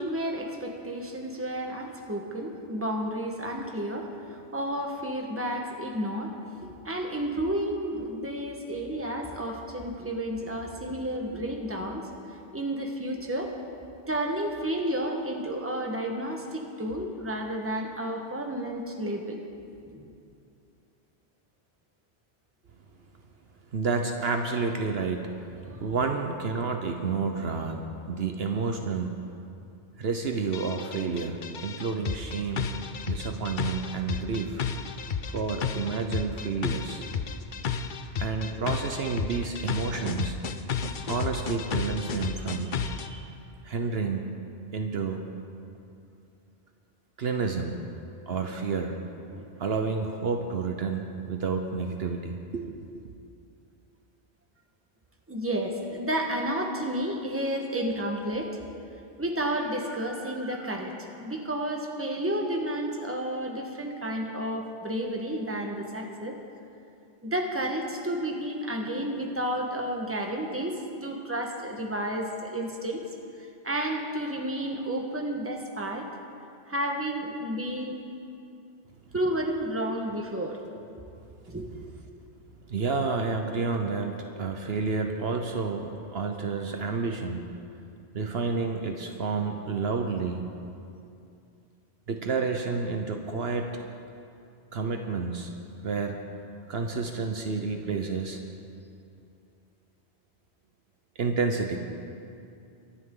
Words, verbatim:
where expectations were unspoken, boundaries unclear, or feedbacks ignored, and improving these areas often prevents a similar breakdowns in the future, turning failure into a diagnostic tool rather than a permanent label. That's absolutely right. One cannot ignore uh, the emotional residue of failure, including shame, disappointment, and grief for imagined failures. And processing these emotions honestly prevents them from hindering into clinism or fear, allowing hope to return without negativity. Yes, the anatomy is incomplete without discussing the courage because failure demands a different kind of bravery than the success. The courage to begin again without uh, guarantees, to trust revised instincts, and to remain open despite having been proven wrong before. Yeah, I agree on that. Uh, failure also alters ambition, refining its form loudly, declaration into quiet commitments where consistency replaces intensity,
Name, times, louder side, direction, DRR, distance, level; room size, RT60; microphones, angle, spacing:
voice 1, 0.0-12.0 12.5-13.5 14.1-19.4 19.9-20.1 25.6-25.9 48.3-48.6 49.3-49.5 55.3-58.6 59.2-66.3 67.2-73.0 73.4-76.1 76.7-78.0 79.1-80.6 81.5-81.8, right 1 dB, 10° right, 1 dB, 1.3 m, -31 dB
voice 2, 23.7-29.2 30.0-32.7 33.1-34.6 35.3-37.0 38.2-40.4 41.0-43.3 43.6-44.3 44.7-45.2 47.2-47.8 48.3-48.9 49.6-53.1 82.7-87.4 88.1-90.5 92.1-93.7 94.7-95.5 95.8-96.2 96.7-98.4 101.2-101.8, right 4 dB, 65° right, 4 dB, 1.1 m, -30 dB
sound 1, 30.5-43.1, left 6 dB, 55° left, 0.7 m, -32 dB
23.5 x 11.5 x 3.8 m, 2.6 s
omnidirectional pair, 1.2 m